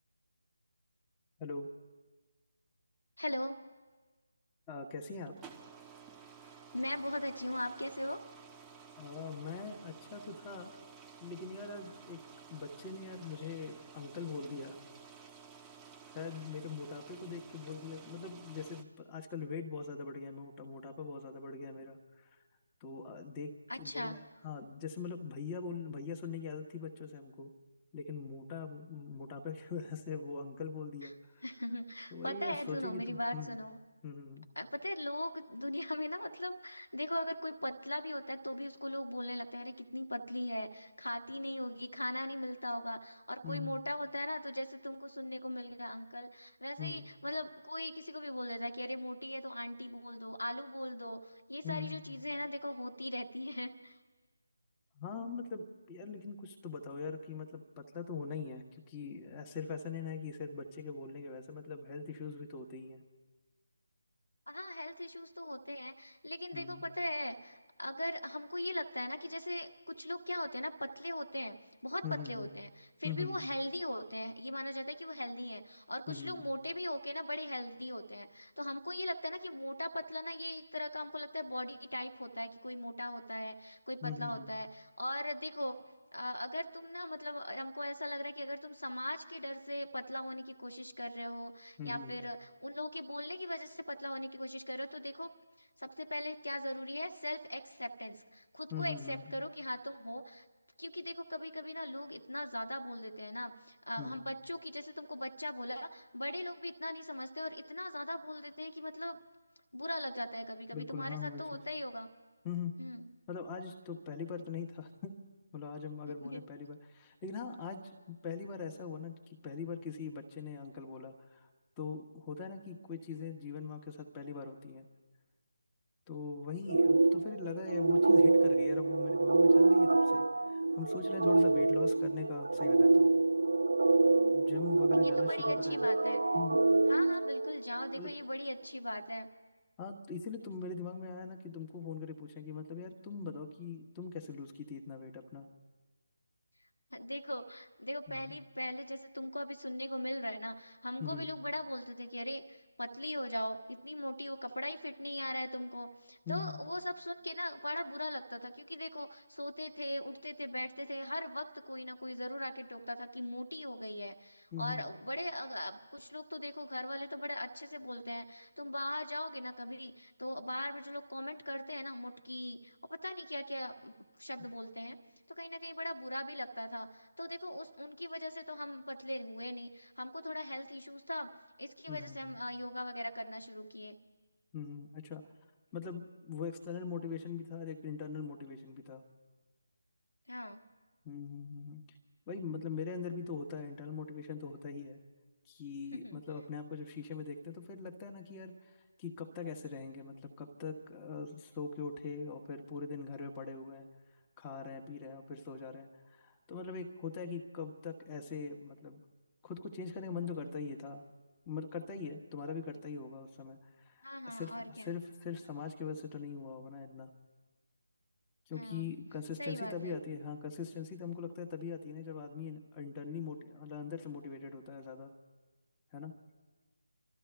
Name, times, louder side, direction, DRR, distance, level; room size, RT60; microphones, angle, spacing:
voice 1, 1.4-1.7 4.7-5.3 9.0-10.7 11.2-12.2 12.5-14.8 16.1-22.4 22.8-23.5 23.8-27.5 27.9-31.4 32.1-33.6 34.0-34.4 43.4-43.8 46.8-47.1 51.6-52.2 54.9-63.0 66.5-66.8 72.0-72.5 73.0-73.4 76.1-76.4 84.0-84.5 91.8-92.2 98.7-99.4 104.0-104.2 110.7-111.6 112.4-112.8 113.3-115.1 115.5-121.5 121.8-124.8 126.1-133.1 134.2-135.9 136.3-136.6 137.9-138.1 139.8-145.5 148.1-148.3 151.0-151.3 156.3-156.6 164.5-164.9 181.9-182.4 184.5-185.2 185.7-189.0 191.0-191.8 192.3-195.0 195.4-203.9 204.4-209.0 209.4-211.0 211.5-217.1 218.5-225.1 225.9-226.1, left 5 dB, 15° left, 2 dB, 1.2 m, -42 dB
voice 2, 3.2-3.6 6.7-8.3 23.7-24.1 31.0-31.1 31.4-33.8 34.5-54.0 64.5-71.6 71.8-85.8 86.1-95.3 95.6-100.4 100.8-109.2 109.7-112.1 112.8-113.1 116.2-116.4 134.9-136.2 136.9-139.3 146.9-173.9 174.2-175.0 175.3-181.3 181.6-184.0 190.3-190.6 195.9-196.2 214.0-214.9 218.5-218.9 219.4-219.9, left 1 dB, 80° left, 5 dB, 1.4 m, -40 dB
sound 1, 5.2-18.8, right 6 dB, 10° right, 0.9 m, -54 dB
sound 2, 126.7-138.0, right 3 dB, 70° right, 0.4 m, -27 dB
29.5 x 13.0 x 3.4 m, 1.3 s
figure-of-eight pair, 155°, 0 cm